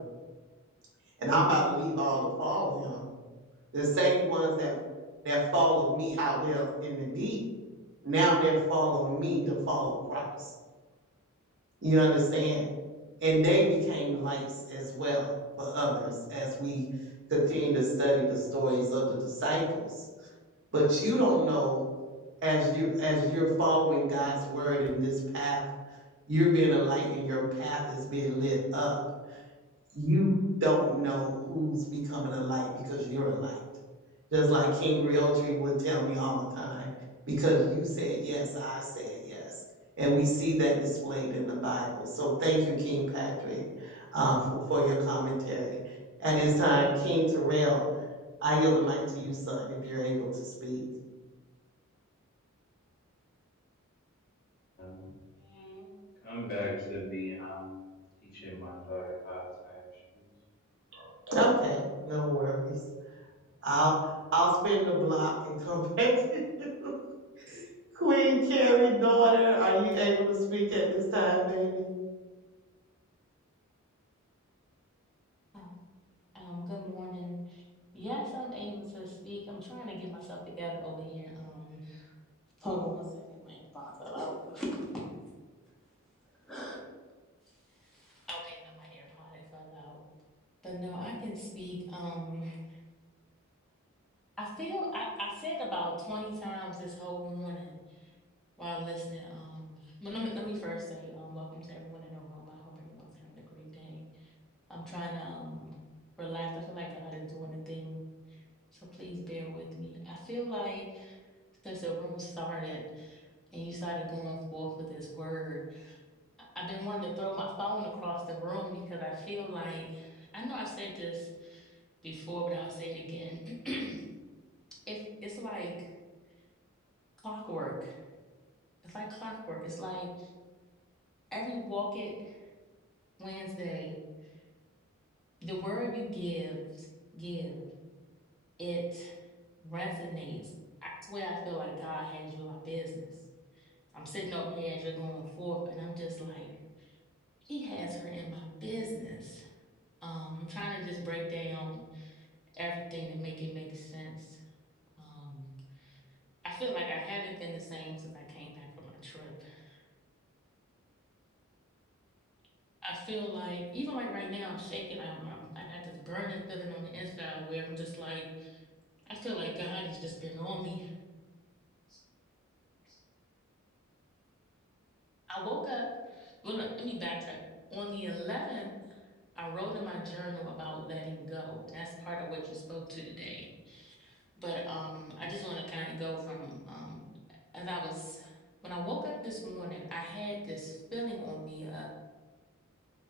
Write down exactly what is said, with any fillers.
And I'm about to leave all to follow him. The same ones that that followed me out there in the deep, now they're following me to follow Christ. You understand? And they became lights as well for others as we continue to study the stories of the disciples. But you don't know, as you as you're following God's word in this path, you're being a light and your path is being lit up. You don't know who's becoming a light because you're a light. Just like King Realtree would tell me all the time, because you said yes, I said yes. And we see that displayed in the Bible. So thank you, King Patrick, uh, for, for your commentary. At this time, King Terrell, I yield the mic to you, son, if you're able to speak. Um, come back to the um, teaching Monday uh, Tash. Okay, no worries. I'll I'll spin the block and come back to you. Queen Carrie, daughter, are you able to speak at this time, baby? Um, good morning. Yes, I'm able to speak. I'm trying to get myself together over here. Um, hold on one second. My AirPods fell out. Okay, now my AirPod it fell out. But no, I can speak. Um, I feel I, I said about twenty times this whole morning while listening. Um, but let me let me first say, um, welcome to everyone in the room. I hope everyone's having a great day. I'm trying to um relax. I feel like God is doing a thing, so please bear with me. I feel like since the room started and you started going forth with this word, I- I've been wanting to throw my phone across the room because I feel like, I know I said this before, but I'll say it again. If it's like clockwork. It's like clockwork. It's like every Walk It Wednesday, the word you give, give, it resonates. I swear I feel like God has you on business. I'm sitting over here as you're going forth, and I'm just like, he has her in my business. Um, I'm trying to just break down everything to make it make sense. Um, I feel like I haven't been the same since I came back from my trip. I feel like, even like right now, I'm shaking. I'm, I'm, I got this burning feeling on the inside where I'm just like, I feel like God has just been on me. I woke up, well, let me backtrack. On the eleventh, I wrote in my journal about letting go. That's part of what you spoke to today. But um, I just want to kind of go from, um, as I was, when I woke up this morning, I had this feeling on me, uh,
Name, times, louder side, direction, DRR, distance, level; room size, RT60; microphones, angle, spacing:
voice 1, 1.2-3.1 3.7-4.7 5.2-7.4 8.0-10.2 11.8-12.7 13.2-15.3 15.6-16.8 17.3-19.9 20.7-21.8 22.4-25.6 26.3-29.0 29.9-33.5 34.3-36.9 37.3-39.5 40.0-44.4 44.7-45.8 46.2-47.8 48.4-50.8 60.9-62.7 63.6-63.9 64.3-66.9 67.5-67.6 67.9-71.8, right 1 dB, 55° right, -3 dB, 0.6 m, -28 dB
voice 2, 54.8-55.9 56.2-57.8 58.2-60.2, left 1 dB, 45° left, -6 dB, 0.7 m, -40 dB
voice 3, 76.3-77.6 77.9-82.1 82.6-85.0 86.4-86.8 87.8-90.0 90.6-92.8 94.4-98.1 98.6-104.3 104.7-105.7 106.2-108.0 108.3-108.4 108.7-111.2 111.6-113.2 113.5-116.0 116.5-124.0 124.9-125.9 127.2-128.0 128.8-130.3 131.3-132.4 133.2-134.0 135.4-136.9 137.1-137.7 138.6-139.2 139.6-140.5 141.1-143.2 143.6-143.7 143.9-146.5 146.8-146.9 147.4-149.5 150.0-152.3 152.5-154.4 155.0-156.0 156.4-158.7 159.0-159.8 162.8-168.6 169.1-170.9 171.9-172.0 172.9-173.0 175.3-177.4 177.7-178.7 179.4-187.0 187.5-188.4 188.6-191.9, equal, ahead, -6 dB, 0.6 m, -39 dB
2.3 x 2.2 x 2.5 m, 1.3 s
head